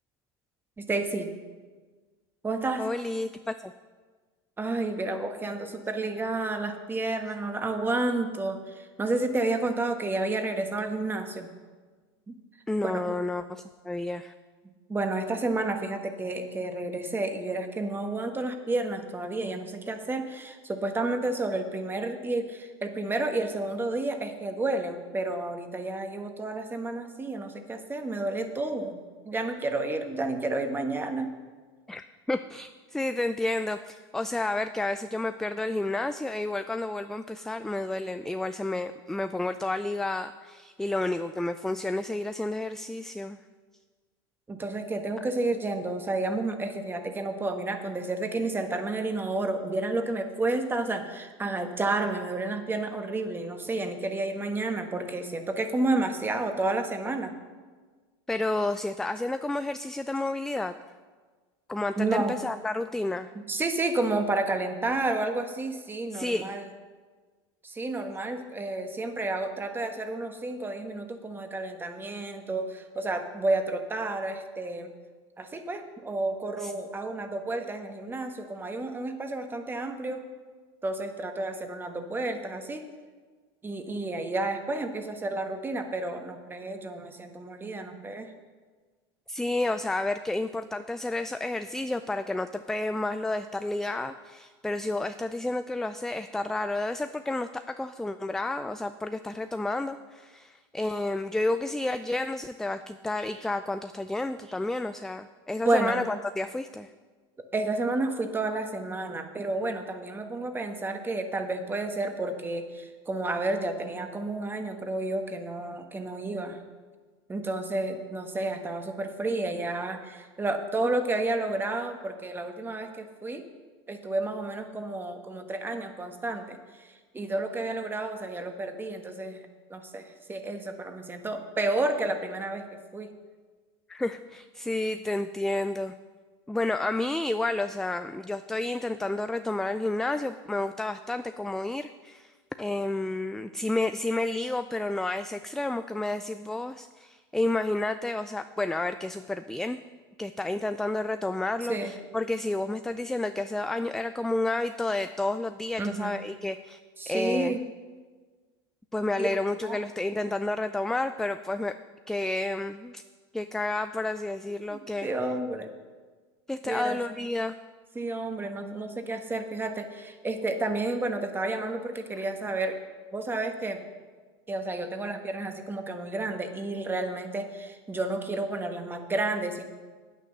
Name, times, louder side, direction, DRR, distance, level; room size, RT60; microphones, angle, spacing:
voice 1, 0.8-1.3 2.4-2.9 4.6-11.5 12.3-12.4 12.8-13.1 14.9-29.0 29.2-31.3 44.5-57.3 62.0-62.4 63.5-66.7 67.6-74.9 75.4-80.2 80.8-82.8 83.6-88.3 105.6-106.0 107.5-116.6 117.3-123.4 123.9-129.4 129.7-133.1 151.7-151.9 155.8-156.1 157.0-157.6 159.2-159.3 159.6-159.8 164.7-165.7 166.7-167.0 167.9-172.8 173.1-173.8 174.5-179.6, right 2 dB, 15° right, 6 dB, 1.3 m, -31 dB
voice 2, 2.8-3.7 12.7-14.3 31.9-43.4 58.3-60.8 61.7-63.3 66.1-66.5 76.6-76.7 89.3-106.9 133.9-135.9 136.5-149.8 150.2-156.8 157.1-157.6 158.9-161.8 162.1-163.0 163.3-165.1 166.5-167.6, left 2 dB, 5° left, 10 dB, 0.3 m, -30 dB
9.2 x 9.2 x 6.5 m, 1.4 s
hypercardioid pair, 105°, 14 cm